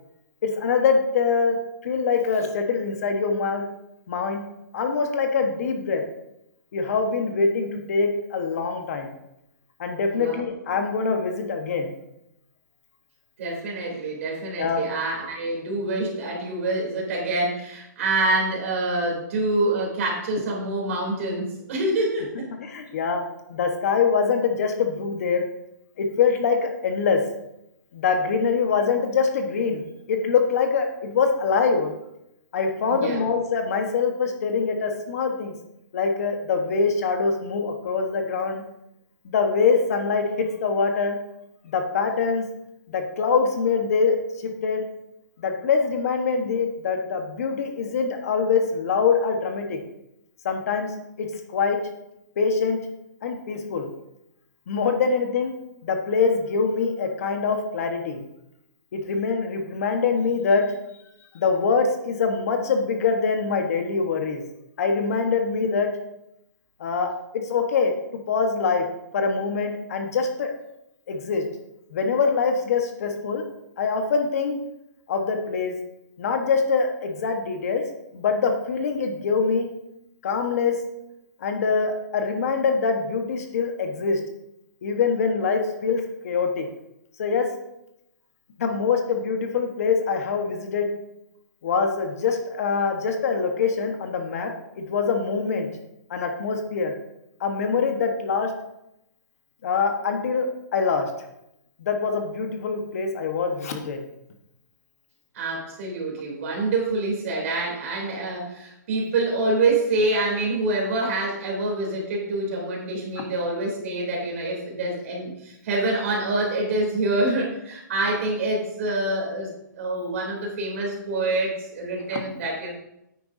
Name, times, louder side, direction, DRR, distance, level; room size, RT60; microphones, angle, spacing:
voice 1, 0.4-1.6 1.8-3.6 4.1-4.4 4.7-6.0 6.7-9.1 9.8-11.9 14.6-14.8 22.6-23.2 23.5-25.4 26.0-27.2 27.9-29.8 30.1-31.9 32.5-35.5 35.9-38.6 39.2-41.2 41.6-42.4 42.9-44.2 44.4-44.8 45.4-49.8 50.4-51.8 52.4-52.8 53.2-53.9 54.7-55.5 55.8-58.2 58.9-60.7 61.3-64.4 64.8-65.9 66.8-67.9 68.3-68.9 69.1-70.5 71.1-71.4 71.9-73.4 73.8-74.6 75.1-75.8 76.2-77.8 78.1-79.7 80.2-80.7 81.4-84.2 84.8-86.7 87.2-87.5 88.6-90.9 91.6-94.5 94.8-95.7 96.1-96.9 97.4-98.5 99.6-101.1 101.8-104.0 122.1-122.2, left 5 dB, 50° left, 4 dB, 1.3 m, -24 dB
voice 2, 13.4-22.5 32.9-33.3 105.3-122.7, right 2 dB, 45° right, -1 dB, 3.3 m, -26 dB
9.2 x 9.0 x 2.7 m, 0.83 s
hypercardioid pair, 165°, 10 cm